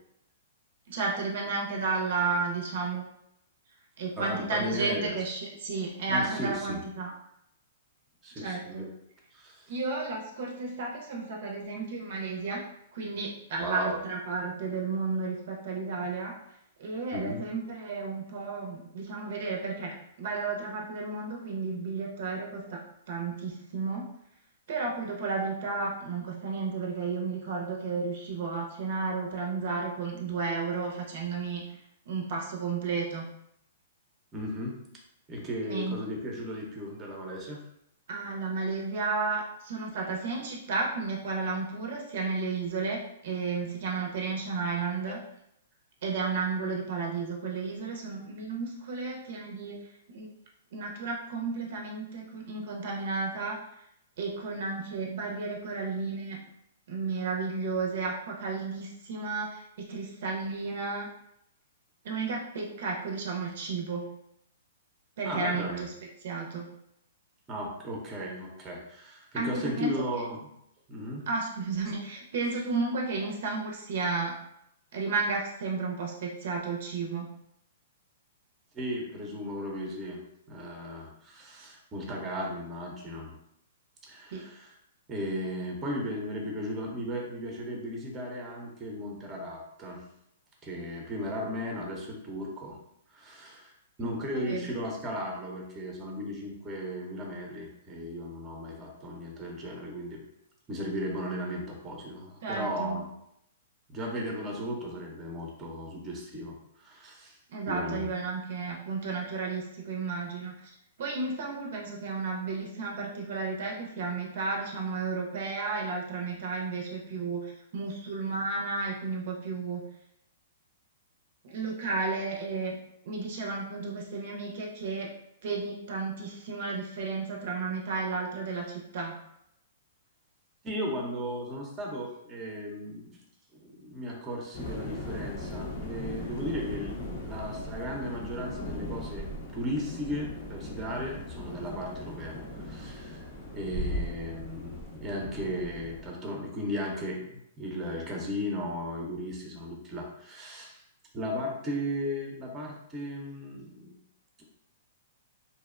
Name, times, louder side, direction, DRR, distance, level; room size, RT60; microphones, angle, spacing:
voice 1, 0.9-3.0 4.0-7.1 8.4-8.9 9.7-12.6 12.9-16.3 16.8-22.8 23.1-24.1 24.7-31.8 32.1-33.3 35.7-36.0 38.1-45.2 46.0-49.8 50.1-50.3 50.7-53.6 54.2-56.4 56.9-59.6 59.9-61.1 62.0-64.1 65.2-65.9 66.2-66.7 69.3-69.9 71.3-74.4 74.9-77.3 84.3-84.5 94.5-94.7 102.4-103.0 107.5-110.7 111.0-119.9 121.4-122.8 123.0-125.1 125.4-129.2, right 4 dB, 65° right, 0 dB, 0.5 m, -33 dB
voice 2, 4.2-5.3 6.1-6.8 8.2-8.9 9.3-9.7 13.6-13.9 17.1-17.4 34.3-34.8 35.3-37.6 45.1-45.2 65.2-65.8 67.5-70.4 70.9-71.3 78.7-80.2 80.5-83.4 84.1-84.8 85.1-90.0 90.6-92.8 93.1-93.7 94.0-100.2 100.7-103.0 103.9-107.4 107.6-108.1 130.6-133.2 133.5-137.0 137.2-143.3 143.5-150.8 151.1-154.0 154.4-154.5, equal, 20° right, 0 dB, 0.6 m, -36 dB
sound 1, 134.5-146.1, left 1 dB, 45° left, 0.6 m, -38 dB
2.7 x 2.0 x 2.4 m, 0.77 s
hypercardioid pair, 130°, 0 cm